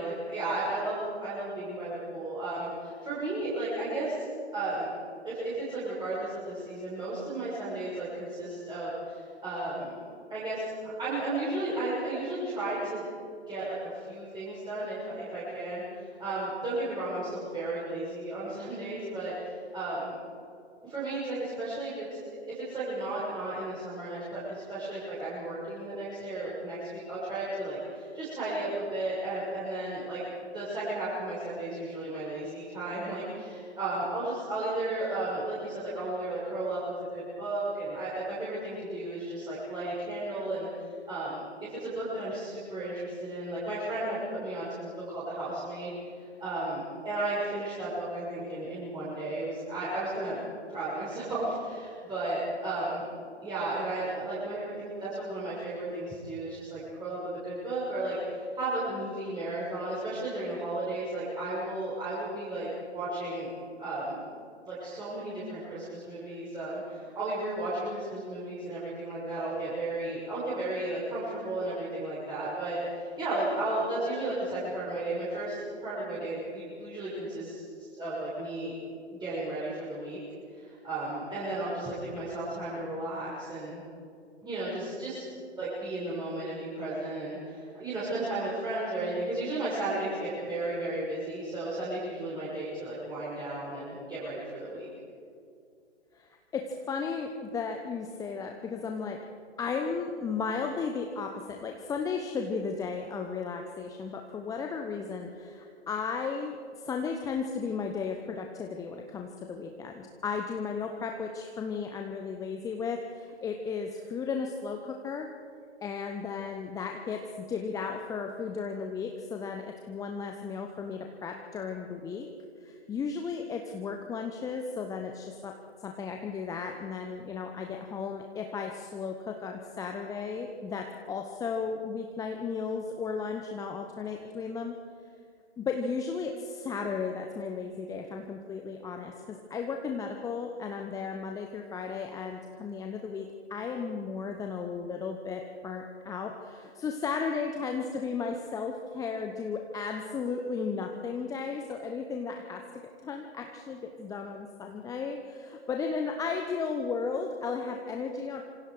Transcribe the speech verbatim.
But yeah, I, I love I love being by the pool. Um, for me, like I guess um, if if it's like regardless of the season, most of my Sundays like consist of um, I guess I'm, I'm usually I, I usually try to get like a few things done if if I can. Um, don't get me wrong, I'm still very lazy on Sundays, but um, for me, it's like especially if it's if it's like not not in the summer, and espe- especially if like I'm working the next day or like next week, I'll try to like just tidy up a bit, and, and then like the second half of my Sunday is usually my lazy time. Like um, I'll just I'll either um, like you said, like I'll either like curl up with a good book, and I, I- my favorite thing to do is just like light a candle, and um, if it's a book that I'm super interested in, like my friend had put me onto this book called The Housemaid. Um, and I finished that book, I think, in, in one day. It was, I, I was kind of proud of myself. But um, yeah, and I like my, I think that's like one of my favorite things to do is just like curl up with a good book or like have like a movie marathon, especially during the holidays. Like I will I will be like watching um like so many different Christmas movies. Um, I'll be rewatching Christmas movies and everything like that. I'll get very I'll get very like comfortable and everything like that. But yeah, like I'll that's usually like the second part of my day. My first part of my day u- usually consists of like me getting ready for the week. Um, and then I'll just like give myself time to relax and you know just just like be in the moment and be present and you know spend time with friends or anything. Because usually my Saturdays get very very busy, so Sunday's usually my day to like wind down and get ready for the week. It's funny that you say that because I'm like, I'm mildly the opposite. Like, Sunday should be the day of relaxation, but for whatever reason, I, Sunday tends to be my day of productivity when it comes to the weekend. I do my meal prep, which for me, I'm really lazy with. It is food in a slow cooker, and then that gets divvied out for food during the week, so then it's one less meal for me to prep during the week. Usually it's work lunches, so then it's just some- something I can do that, and then, you know, I get home. If I slow cook on Saturday, that's also weeknight meals or lunch, and I'll alternate between them. But usually it's Saturday that's my lazy day, if I'm completely honest, because I work in medical and I'm there Monday through Friday, and come the end of the week, I am more than a little bit burnt out. So Saturday tends to be my self-care, do absolutely nothing day. So anything that has to get done actually gets done on Sunday. But in an ideal world, I'll have energy on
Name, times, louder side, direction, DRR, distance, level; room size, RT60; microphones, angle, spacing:
voice 1, 0.0-4.9 5.2-10.0 10.3-13.0 13.5-20.1 20.8-46.1 46.4-50.4 50.7-53.1 53.4-63.5 63.8-64.2 64.6-78.7 79.1-80.2 80.5-83.8 84.4-85.2 85.6-94.9, right 2 dB, 10° right, -9 dB, 6.5 m, -34 dB
voice 2, 96.1-99.2 99.6-115.3 115.8-122.3 122.6-125.5 125.8-134.8 135.6-152.6 153.0-158.4, left 5 dB, 10° left, 3 dB, 0.9 m, -35 dB
26.5 x 25.5 x 5.0 m, 2.4 s
figure-of-eight pair, 125°, 34 cm